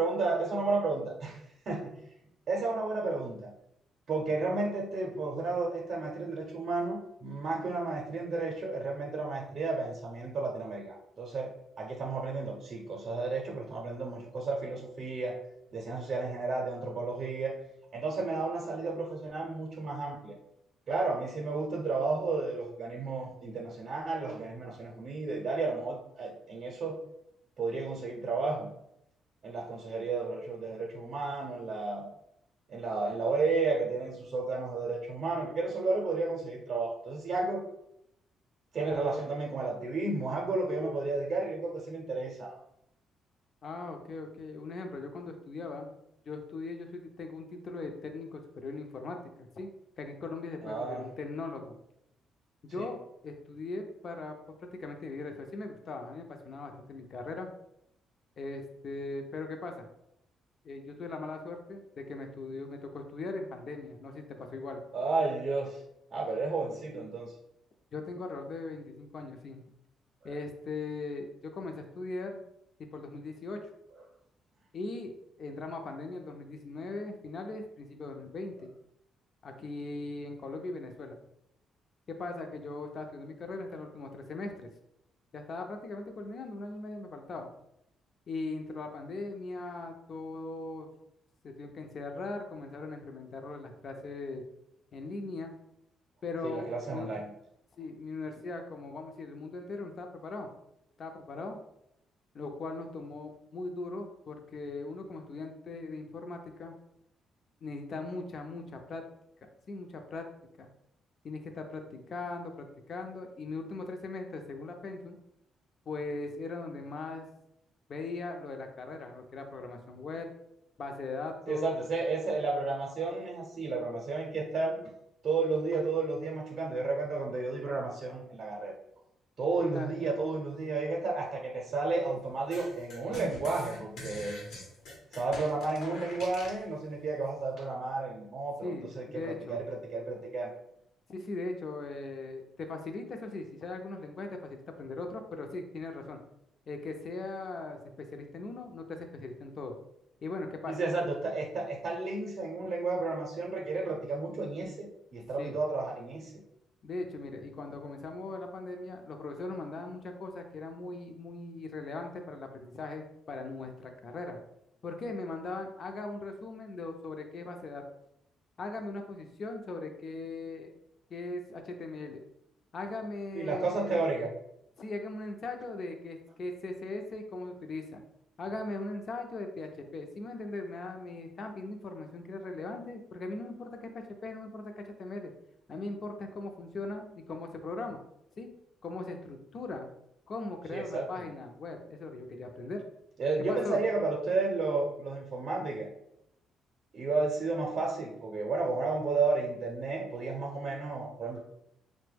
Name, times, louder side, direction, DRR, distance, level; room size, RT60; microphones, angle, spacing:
voice 1, 0.0-1.4 1.6-2.0 2.5-3.5 4.1-11.5 11.8-15.4 15.7-17.5 17.9-20.4 20.9-27.0 27.6-28.7 29.4-32.1 32.7-37.7 38.7-42.6 50.6-51.0 52.8-52.9 64.9-65.8 66.1-67.3 70.2-70.3 96.4-97.3 121.5-124.8 125.2-128.8 129.4-134.4 135.1-140.5 150.7-156.4 173.3-174.3 190.7-191.3 193.2-195.9 196.9-201.4, right 3 dB, 55° right, -1 dB, 0.6 m, -32 dB
voice 2, 43.6-45.9 46.3-49.7 50.0-51.7 52.6-54.4 54.8-57.5 58.4-59.9 60.6-64.8 67.9-69.6 70.2-72.4 72.8-73.7 74.7-75.1 75.4-78.7 79.4-81.2 82.1-84.7 85.3-87.5 88.3-90.9 91.4-94.4 94.9-95.6 96.2-97.1 97.8-100.5 101.0-101.6 102.3-106.8 107.6-109.0 109.7-110.2 110.6-110.7 111.2-115.2 115.9-117.3 117.9-120.3 120.8-121.8 129.7-129.9 138.6-139.6 141.1-146.2 146.7-149.7 150.2-150.7 155.4-155.6 156.8-164.4 164.8-167.8 168.6-170.7 171.1-172.2 172.7-174.0 174.8-178.0 178.4-185.3 185.7-188.0 188.4-188.5 188.8-189.9 190.3-192.8 193.5-193.8, left 3 dB, 50° left, 4 dB, 0.4 m, -39 dB
sound 1, 132.5-136.6, left 1 dB, 80° left, 0.8 m, -43 dB
2.9 x 2.1 x 3.3 m, 0.79 s
cardioid pair, 90°, 0 cm